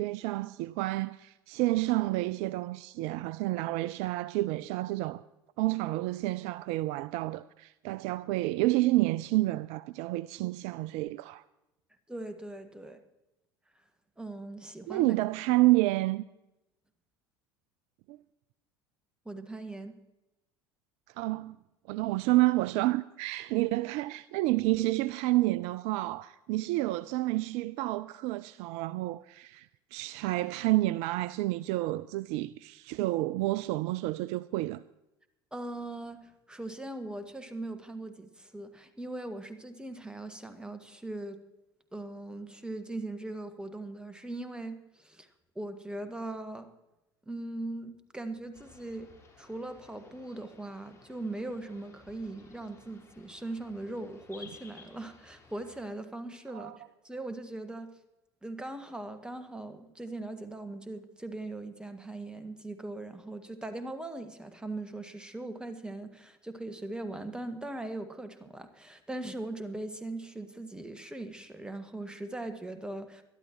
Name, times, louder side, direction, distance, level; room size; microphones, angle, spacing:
voice 1, 0.0-5.2 5.6-11.4 14.9-16.2 18.1-18.2 21.2-21.6 21.9-34.8 56.5-56.8, right 18 dB, 60° right, 0.4 m, -29 dB
voice 2, 12.1-13.0 14.2-15.1 19.2-19.9 35.5-41.4 41.9-45.3 45.5-46.7 47.3-49.1 49.4-57.9 58.4-73.2, right 2 dB, 5° right, 1.5 m, -40 dB
sound 1, 48.5-55.9, left 4 dB, 20° left, 4.3 m, -56 dB
22.0 x 12.0 x 3.0 m
hypercardioid pair, 70°, 13 cm